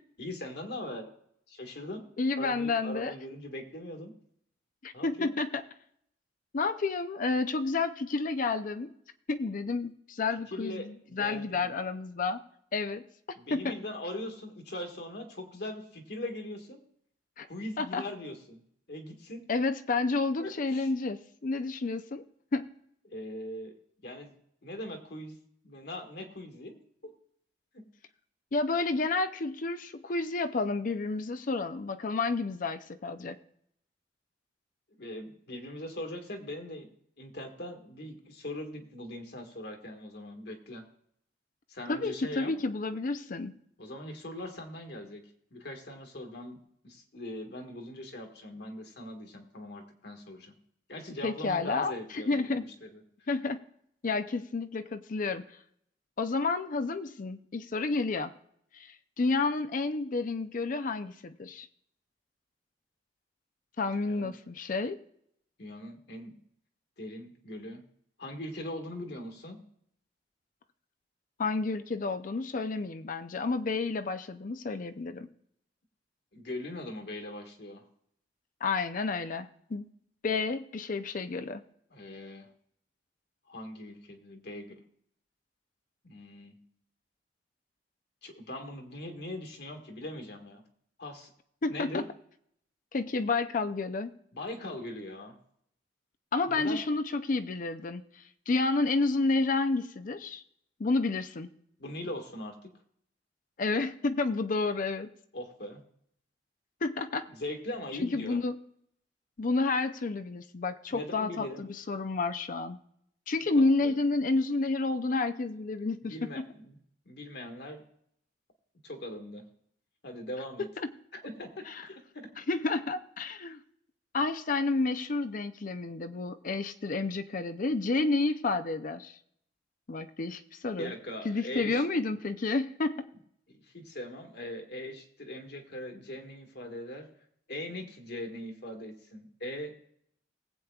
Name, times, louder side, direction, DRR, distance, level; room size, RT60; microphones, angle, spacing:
voice 1, 0.2-1.1 1.5-2.0 2.4-4.1 4.9-5.3 10.5-11.7 13.3-16.8 17.4-18.6 18.9-19.4 20.4-20.9 23.0-23.7 24.0-24.3 24.6-25.4 25.6-26.7 27.0-27.1 27.7-27.8 35.0-36.9 37.2-40.8 41.7-42.5 43.8-46.6 46.8-50.5 50.9-53.0 64.0-64.3 65.6-66.3 67.0-67.8 68.2-69.6 76.3-77.9 81.9-82.5 83.5-84.8 86.0-86.6 88.2-90.6 91.0-91.3 91.7-92.1 94.3-95.4 96.4-96.8 101.8-102.7 105.3-105.8 107.3-108.4 110.9-111.7 113.5-113.9 116.1-116.8 117.0-117.8 118.8-119.4 120.0-120.7 121.1-122.3 130.8-131.8 133.5-137.1 137.5-139.7, left 1 dB, 65° left, 4 dB, 1.6 m, -41 dB
voice 2, 2.2-3.1 4.8-5.6 6.5-8.9 9.3-12.4 12.7-13.0 13.3-13.8 17.4-17.5 17.8-18.0 19.5-22.2 22.5-22.6 28.5-33.4 41.9-43.5 51.2-52.7 53.3-53.6 54.0-55.4 56.2-58.3 58.7-61.7 63.8-65.0 71.4-75.3 78.6-79.9 80.2-81.6 91.6-92.0 92.9-94.1 96.3-100.4 100.8-101.5 103.6-105.1 106.8-107.3 108.0-108.6 109.4-112.8 113.3-116.5 120.6-120.9 121.7-121.8 122.5-123.6 124.1-129.2 129.9-130.9 131.2-133.1, left 3 dB, 45° left, 9 dB, 0.5 m, -30 dB
19.5 x 8.2 x 2.4 m, 0.70 s
head